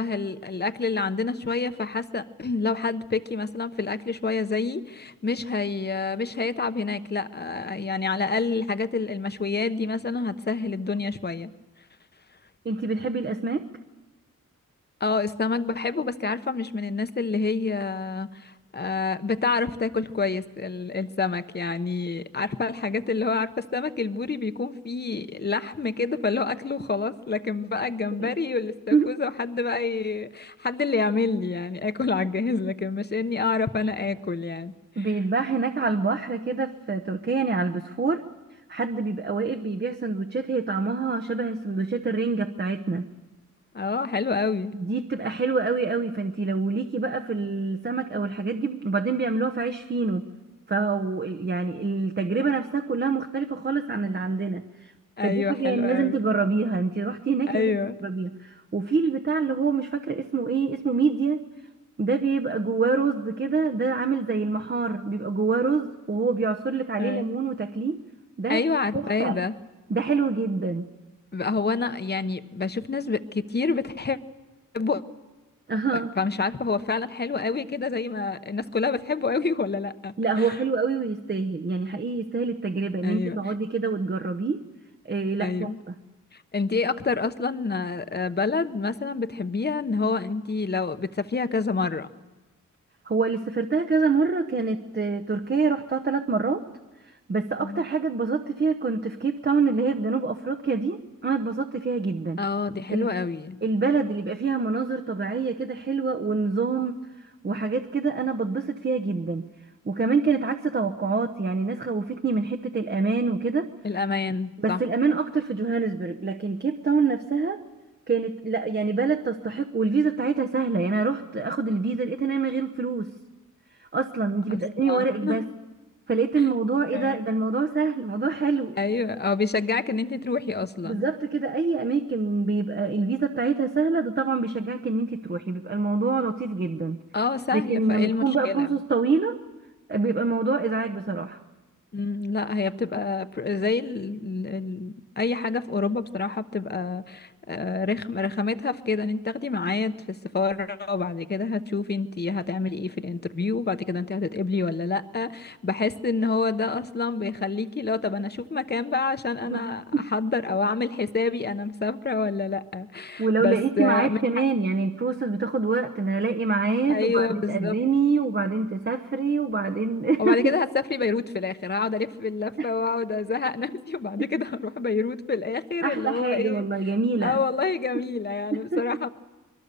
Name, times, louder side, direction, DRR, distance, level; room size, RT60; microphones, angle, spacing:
voice 1, 0.0-11.5 15.0-35.1 43.7-44.8 55.2-56.2 57.5-58.0 67.0-67.3 68.5-69.5 71.3-74.2 74.7-75.0 75.9-80.6 83.0-83.4 85.4-85.8 86.5-92.1 97.6-97.8 102.4-103.6 113.8-114.8 124.5-125.4 126.9-127.2 128.8-131.0 137.1-138.7 141.9-164.4 166.9-167.8 170.2-176.6 177.2-179.1, left 4 dB, 30° left, 12 dB, 0.9 m, -27 dB
voice 2, 12.6-13.6 28.2-28.3 28.9-29.1 35.0-38.2 38.7-43.1 44.7-50.3 50.7-54.9 55.2-57.8 58.0-61.4 62.0-68.0 68.4-68.6 68.9-69.4 69.9-70.8 75.7-76.1 80.2-84.6 85.1-85.9 93.1-96.6 97.3-102.4 102.9-103.1 103.6-107.0 107.4-109.4 109.8-113.7 114.6-117.6 118.1-123.1 123.9-125.4 126.1-128.7 130.8-137.0 137.5-139.4 139.9-141.4 159.5-159.6 159.9-160.0 163.2-170.5 172.6-172.7 175.8-177.4 178.5-178.8, right 4 dB, 30° right, 6 dB, 1.0 m, -26 dB
25.0 x 22.0 x 6.9 m, 1.1 s
wide cardioid pair, 105°, 33 cm